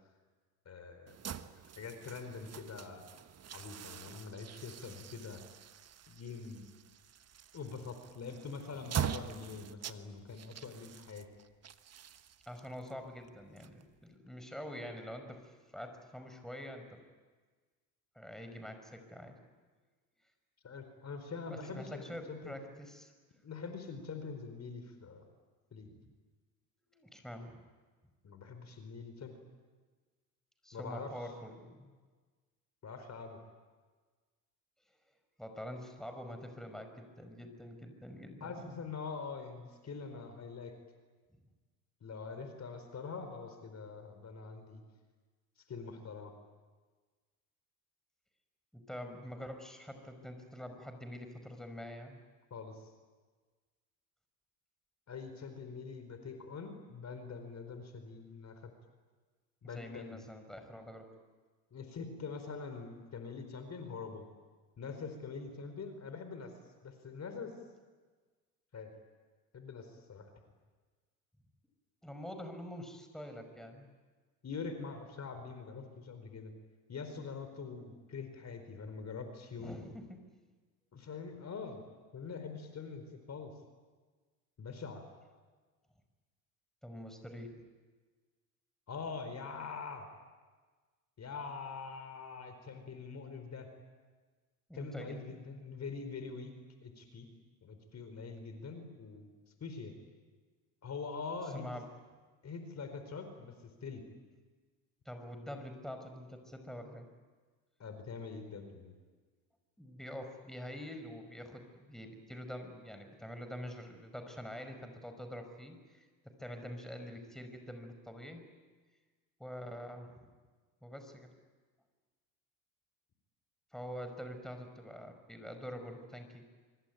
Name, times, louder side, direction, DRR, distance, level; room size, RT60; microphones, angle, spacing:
voice 1, 0.6-1.5 1.7-3.0 3.5-5.4 6.1-6.7 7.5-11.3 20.6-22.5 23.4-25.3 25.7-25.9 28.2-29.3 30.7-31.1 32.8-33.4 38.4-40.7 42.0-44.8 45.6-46.3 52.5-52.9 55.1-58.7 59.6-60.2 61.7-64.2 64.8-66.5 66.8-67.6 68.7-68.9 69.5-70.3 74.4-76.5 76.9-79.8 80.9-81.8 82.1-83.5 84.6-85.0 88.9-90.1 91.2-93.7 94.7-96.5 96.8-97.3 97.6-99.3 99.6-99.9 100.8-101.7 102.4-103.5 103.8-104.0 107.8-108.9, left 4 dB, 35° left, 7 dB, 4.5 m, -44 dB
Stabbing Cutting and spurting artery, 1.1-14.1, right 9 dB, 30° right, 1.3 m, -44 dB
voice 2, 12.5-17.0 18.2-19.4 21.5-23.1 25.8-26.0 26.8-27.6 30.6-31.9 35.4-38.8 48.7-52.2 59.6-61.1 72.0-73.9 79.6-80.2 86.8-87.6 94.7-95.2 101.5-101.9 105.1-107.1 109.8-118.4 119.4-120.3 120.8-121.3 123.7-126.4, equal, ahead, 6 dB, 5.2 m, -46 dB
25.5 x 24.0 x 9.4 m, 1.4 s
hypercardioid pair, 75°, 48 cm